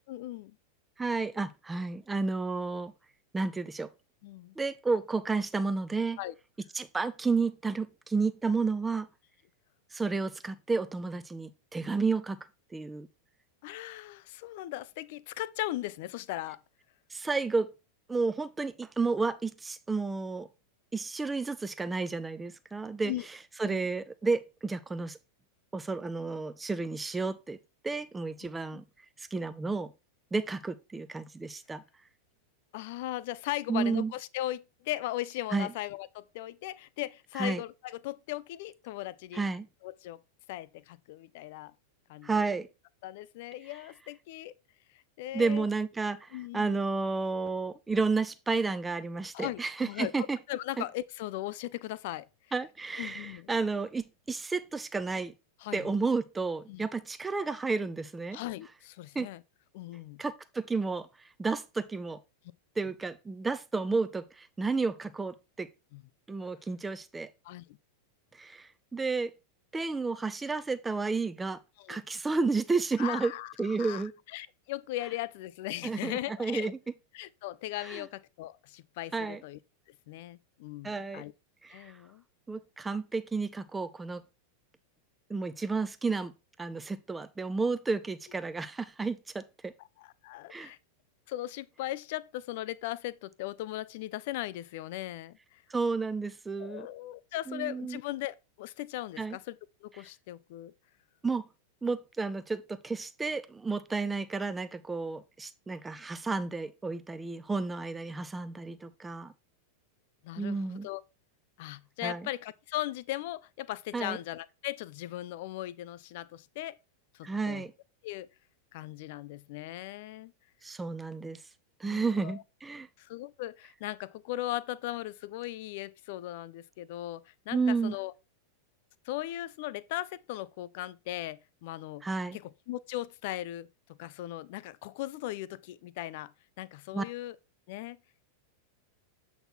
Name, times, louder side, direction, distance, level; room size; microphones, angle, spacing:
voice 1, 0.1-0.6 4.2-4.6 6.2-6.3 13.6-16.6 23.0-23.3 23.6-23.9 32.7-39.5 39.8-40.2 40.5-41.7 42.1-42.5 43.0-44.5 44.9-45.7 46.3-46.8 49.3-50.1 50.5-52.3 53.0-53.5 55.6-55.9 56.7-56.9 58.3-59.4 59.7-60.2 65.9-66.0 67.4-67.8 71.8-72.0 73.0-76.7 77.1-79.6 80.1-81.3 81.7-82.2 89.8-90.8 91.3-95.6 96.6-100.7 110.2-111.0 111.6-116.8 117.1-117.7 118.0-118.3 118.7-120.3 121.9-122.4 123.0-128.1 129.0-132.1 132.3-133.7 134.0-137.4 137.7-138.0, left 15 dB, 50° left, 0.4 m, -38 dB
voice 2, 1.0-2.9 3.3-3.9 4.6-6.2 6.7-9.1 9.9-12.4 12.7-13.1 17.1-17.7 18.1-20.5 20.9-23.1 23.6-25.2 25.7-27.6 27.8-28.8 29.3-29.9 30.3-31.8 33.7-34.1 35.5-35.7 37.4-37.6 39.3-39.7 42.2-42.7 45.3-50.4 50.8-50.9 52.5-55.3 55.7-58.4 59.1-59.3 60.2-61.1 61.4-62.2 62.8-65.7 66.3-67.3 68.4-69.3 69.7-71.6 71.9-73.3 73.6-74.1 75.8-76.1 76.4-76.8 77.9-78.0 79.1-79.4 80.8-81.2 81.6-81.9 82.5-84.2 85.3-86.3 86.6-89.7 90.5-90.7 95.7-96.9 97.5-98.0 99.2-99.4 101.2-101.4 101.8-109.3 110.4-110.9 112.0-112.2 113.9-114.2 117.2-117.7 120.6-121.4 121.8-122.9 127.5-128.0 132.0-132.4 136.9-137.0, right 4 dB, 10° right, 0.6 m, -31 dB
7.7 x 4.1 x 4.3 m
figure-of-eight pair, 90°, 0 cm